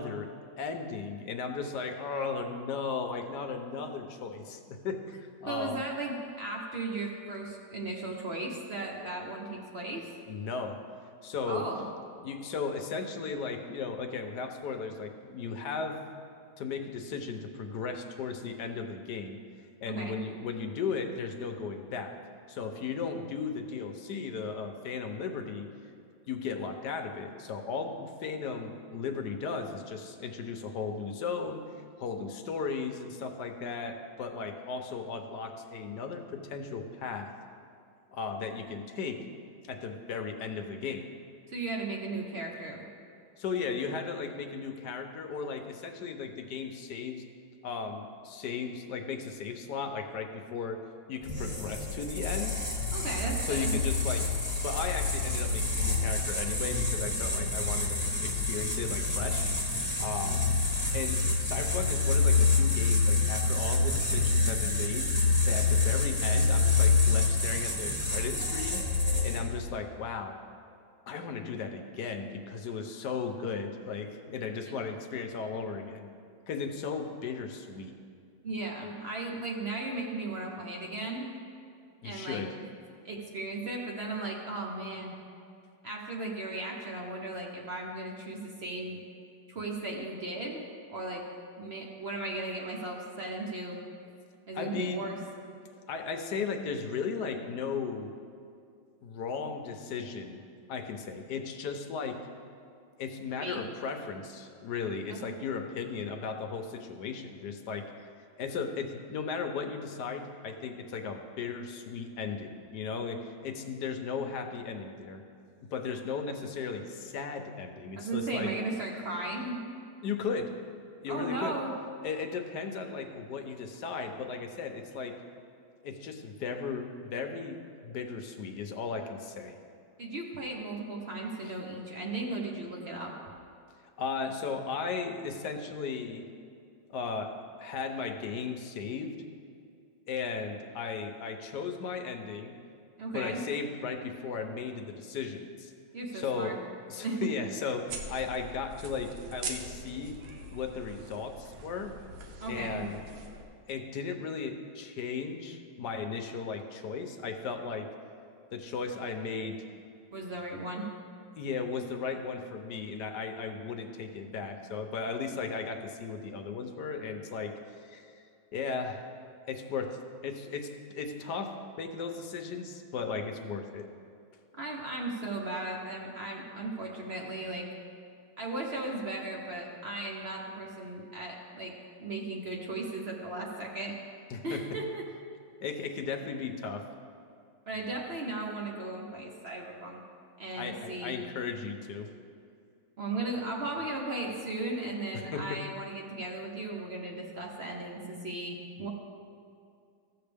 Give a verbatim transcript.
ending, and I'm just like, oh no, like not another choice. So um, is that like after your first initial choice that that one takes place? No. So oh. you so essentially, like, you know, again, without spoilers, like you have to make a decision to progress towards the end of the game, and okay. when you when you do it, there's no going back. So if you don't do the D L C, the uh, Phantom Liberty, you get locked out of it. So all Phantom Liberty does is just introduce a whole new zone, whole new stories and stuff like that, but like also unlocks another potential path uh, that you can take at the very end of the game. So you had to make a new character. So yeah, you had to like make a new character, or like essentially like the game saves, um, saves like makes a save slot like right before you can progress to the end. Okay. That's so good. You can just like. But I actually ended up making a new character anyway because I felt like I wanted to experience it like fresh. Um, and Cyberpunk is one of like the few games, like after all the decisions have been made, that at the very end I'm just like left staring at the credit screen, and I'm just like, wow, I want to do that again because it was so good. Like, and I just want to experience it all over again because it's so bittersweet. Yeah, I like now you're making me want to play it again. You and, should. Like, experience it, but then I'm like, oh man, after like your reaction, I wonder like if I'm gonna choose the same choice that you did, or like man, what am I gonna get myself set into? Is it I mean, worse? I, I say like there's really like no wrong decision I can say. It's just like it's a matter of preference, really. It's like your opinion about the whole situation. There's like It's a, it's no matter what you decide, I think it's like a bittersweet ending, you know? It, it's there's no happy ending there, but there's no necessarily sad ending. It's I was gonna say, like, am I gonna start crying? You could, you oh, really no. could. It, it depends on like what you decide, but like I said, it's like it's just very, very bittersweet is all I can say. Did you play it multiple times to know each ending, or did you look it up? Uh, so I essentially. Uh, had my game saved, and I I chose my ending, okay. but I saved right before I made the decisions. You're so, so, so yeah, so I, I got to like at least see what the results were, okay. and it didn't really change my initial like choice. I felt like the choice I made was the right one. Yeah, was the right one for me, and I, I wouldn't take it back. So, but at least like I got to see what the other ones were, and it's like, yeah, it's worth. It's it's it's tough making those decisions, but like it's worth it. I'm I'm so bad at them. I'm unfortunately like I wish I was better, but I am not the person at like making good choices at the last second. it it could definitely be tough. But I definitely now want to go and play Cyberpunk. And I, see. I, I encourage you to. Well, I'm gonna. I'm probably gonna play it soon, and then I want to get together with you, and we're gonna discuss the endings to see what,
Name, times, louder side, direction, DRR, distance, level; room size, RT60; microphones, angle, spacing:
voice 1, 0.0-5.8 10.3-10.8 11.2-11.6 12.2-16.0 16.6-19.4 19.8-22.2 22.5-25.7 26.3-31.7 32.0-37.3 38.1-39.3 39.7-41.1 43.4-47.2 47.6-52.6 53.4-54.3 54.6-59.5 60.0-60.4 60.9-65.1 65.5-68.9 69.2-70.4 71.1-76.1 76.5-77.9 82.0-82.6 94.0-94.1 94.5-95.1 95.9-98.1 99.0-102.3 103.0-108.1 108.4-115.2 115.6-118.5 120.0-120.5 121.0-121.6 122.0-125.2 125.8-129.6 131.4-131.5 134.0-136.2 136.9-139.2 140.1-142.6 143.1-145.7 146.1-146.6 146.9-150.2 150.5-152.0 152.5-153.0 153.7-157.9 158.5-159.7 161.4-168.2 168.5-169.1 169.5-173.9 184.3-184.8 185.6-186.9 190.5-192.1 195.1-195.7, left 5 dB, 65° left, 5 dB, 1.1 m, -36 dB
voice 2, 5.5-10.1 11.5-11.9 19.9-20.2 41.5-42.8 52.9-53.7 78.4-81.3 82.0-82.4 83.0-85.1 85.8-89.0 89.5-90.6 90.9-91.2 91.6-93.8 94.5-95.1 103.4-103.6 105.1-105.4 118.0-119.6 121.1-121.7 130.0-133.1 143.0-143.4 145.9-146.6 147.0-147.3 152.4-152.8 160.1-160.9 174.6-177.7 178.4-181.7 182.0-183.9 184.4-185.0 187.7-190.0 190.4-191.2 193.0-198.9, right 2 dB, 50° right, -1 dB, 0.8 m, -36 dB
sound 1, 51.2-69.6, left 4 dB, 10° right, 2.1 m, -27 dB
sound 2, 147.9-153.4, right 2 dB, 65° right, 1.4 m, -43 dB
15.0 x 6.8 x 3.4 m, 2.3 s
omnidirectional pair, 2.2 m